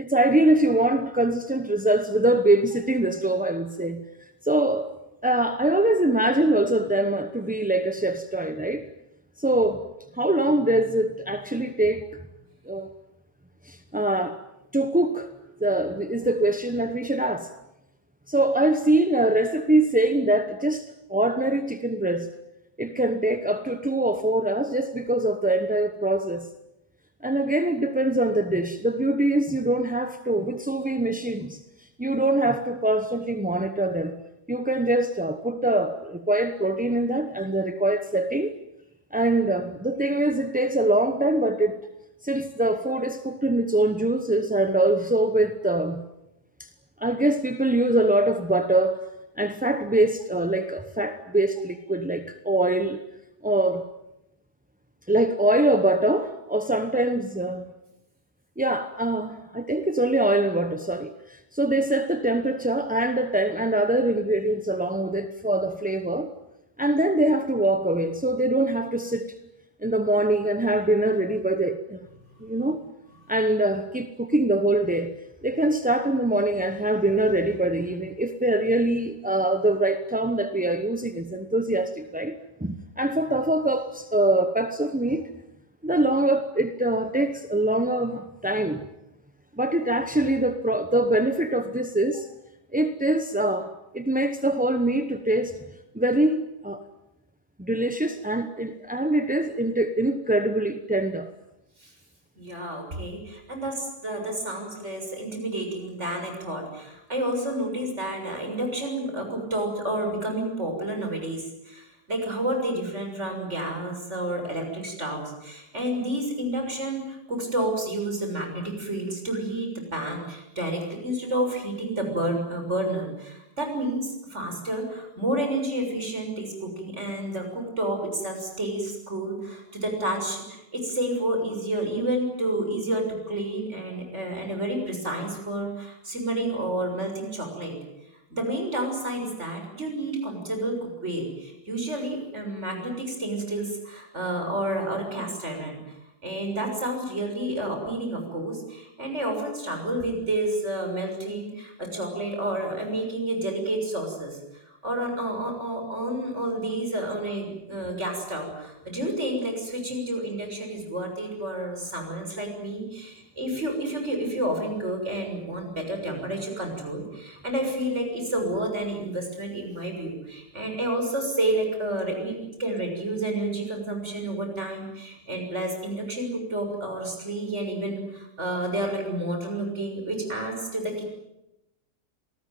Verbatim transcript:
It's ideal if you want consistent results without babysitting the stove, I would say. So uh, I always imagined also them to be like a chef's toy, right? So how long does it actually take uh, uh, to cook? The, is the question that we should ask. So I've seen a recipe saying that just ordinary chicken breast, it can take up to two or four hours just because of the entire process. And again, it depends on the dish. The beauty is you don't have to, with sous vide machines, you don't have to constantly monitor them. You can just uh, put the required protein in that and the required setting. And uh, the thing is, it takes a long time, but it since the food is cooked in its own juices and also with um, I guess people use a lot of butter and fat-based, uh, like a fat-based liquid like oil or like oil or butter, or sometimes, uh, yeah, uh, I think it's only oil and water. Sorry. So they set the temperature and the time and other ingredients along with it for the flavor, and then they have to walk away. So they don't have to sit in the morning and have dinner ready by the, you know, and uh, keep cooking the whole day. They can start in the morning and have dinner ready by the evening if they're really, uh, the right term that we are using is enthusiastic, right? And for tougher cups, uh, cuts of meat, the longer it uh, takes a longer time. But it actually the pro- the benefit of this is it is uh, it makes the whole meat to taste very uh, delicious, and it, and it is in- incredibly tender. Yeah, okay. And that's uh, that sounds less intimidating than I thought. I also noticed that uh, induction uh, cooktops are becoming popular nowadays. Like, how are they different from gas or electric stoves? And these induction cooktops use the magnetic fields to heat the pan directly instead of heating the burn, uh, burner. That means faster, more energy efficient is cooking, and the cooktop itself stays cool to the touch. It's safer, easier, even to easier to clean, and uh, and very precise for simmering or melting chocolate. The main downside is that you need comfortable cookware, usually um, magnetic stainless steels uh, or, or cast iron. And that sounds really uh, appealing, of course. And I often struggle with this uh, melting a chocolate or uh, making a delicate sauces or on, on, on, on all these uh, on a uh, gas stove. Do you think like switching to induction is worth it for someone else like me? If you if you ca- if you often cook and want better temperature control, and I feel like it's a worth an investment in my view. And I also say like uh, re- it can reduce energy consumption over time, and plus induction cooktops are sleek and even uh, they are like modern looking, which adds to the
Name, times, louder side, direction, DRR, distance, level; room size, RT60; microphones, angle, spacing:
voice 1, 0.0-4.0 4.4-4.9 5.2-8.9 9.4-9.8 10.1-12.2 12.7-12.9 13.6-14.4 14.7-15.3 15.6-17.5 18.3-22.3 22.8-26.5 27.2-31.6 32.0-34.2 34.5-38.5 39.1-41.8 42.2-46.0 47.0-49.0 49.4-53.0 53.4-53.8 55.1-57.6 58.6-66.3 66.8-69.3 69.8-72.0 72.4-72.8 73.3-75.1 75.4-82.3 82.6-85.3 85.8-88.9 89.6-92.3 92.7-95.6 95.9-96.8 97.6-101.3, right 1 dB, 5° right, 8 dB, 0.7 m, -23 dB
voice 2, 102.4-137.8 138.3-145.8 146.2-181.0, right 1 dB, 45° right, 3 dB, 7.1 m, -30 dB
26.5 x 19.5 x 9.3 m, 0.88 s
omnidirectional pair, 1.7 m